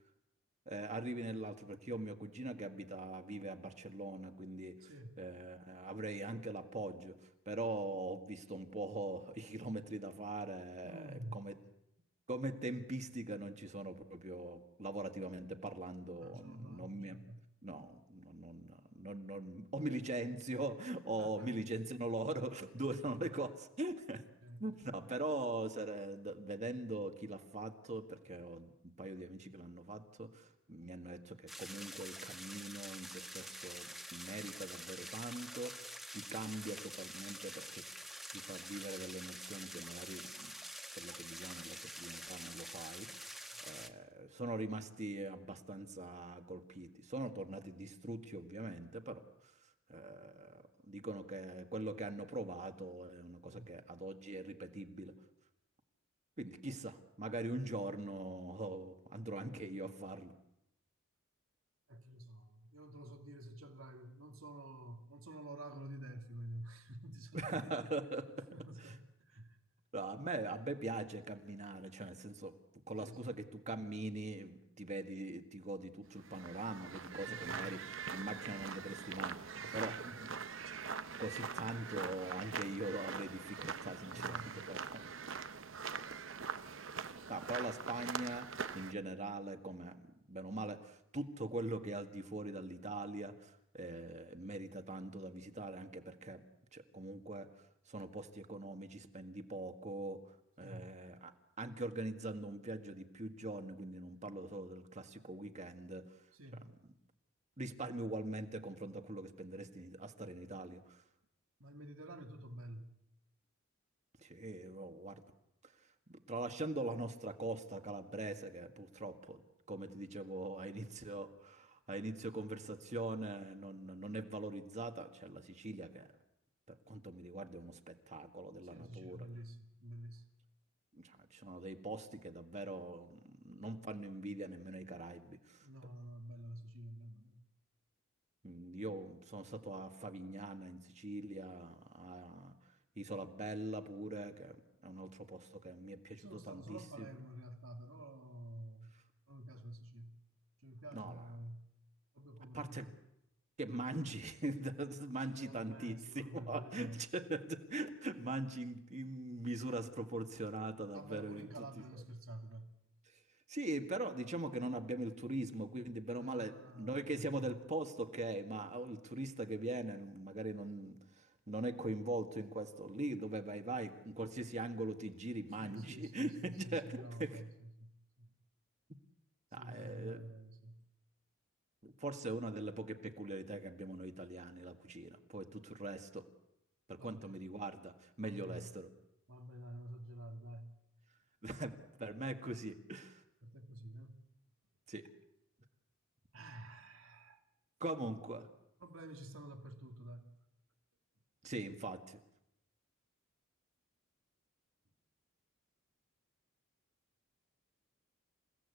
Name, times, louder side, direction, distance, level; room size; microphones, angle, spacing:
voice 1, 0.7-4.8 5.2-11.6 12.3-17.1 17.6-24.2 24.6-37.8 38.3-40.5 40.9-43.3 43.6-49.5 49.9-55.1 56.4-60.3 67.3-68.5 69.9-72.5 72.9-80.3 81.2-85.1 87.3-96.4 96.7-101.3 101.6-106.2 107.6-111.0 114.2-115.2 115.6-115.7 116.1-119.4 119.7-126.1 126.7-129.3 130.9-135.7 138.4-142.5 143.0-144.6 144.8-147.1 150.9-151.2 152.5-152.9 153.6-161.5 163.1-163.2 163.5-177.4 179.5-180.2 181.8-186.2 186.9-188.9 191.4-193.2 194.9-195.1 197.8-198.5 201.4-202.2, right 2 dB, 35° right, 1.8 m, -42 dB
voice 2, 4.8-5.2 10.8-11.5 16.2-17.4 21.1-21.7 22.7-22.9 23.2-23.3 24.4-25.1 53.4-53.7 61.9-67.9 68.5-69.6 73.0-73.3 77.2-77.9 79.6-80.5 84.1-84.7 100.6-100.9 106.3-106.7 111.6-112.9 128.6-130.3 135.6-137.4 146.2-148.9 149.3-150.2 150.6-151.7 152.1-152.9 155.2-157.0 160.9-162.8 166.2-167.5 175.5-178.3 179.6-180.8 187.0-187.3 188.2-188.7 189.3-190.8 193.4-194.2 196.3-197.4 198.8-200.3, right 1 dB, 80° right, 2.5 m, -50 dB
sound 1, 31.5-43.9, equal, ahead, 1.5 m, -48 dB
sound 2, 76.2-88.9, right 6 dB, 65° right, 0.9 m, -43 dB
28.5 x 17.0 x 8.4 m
head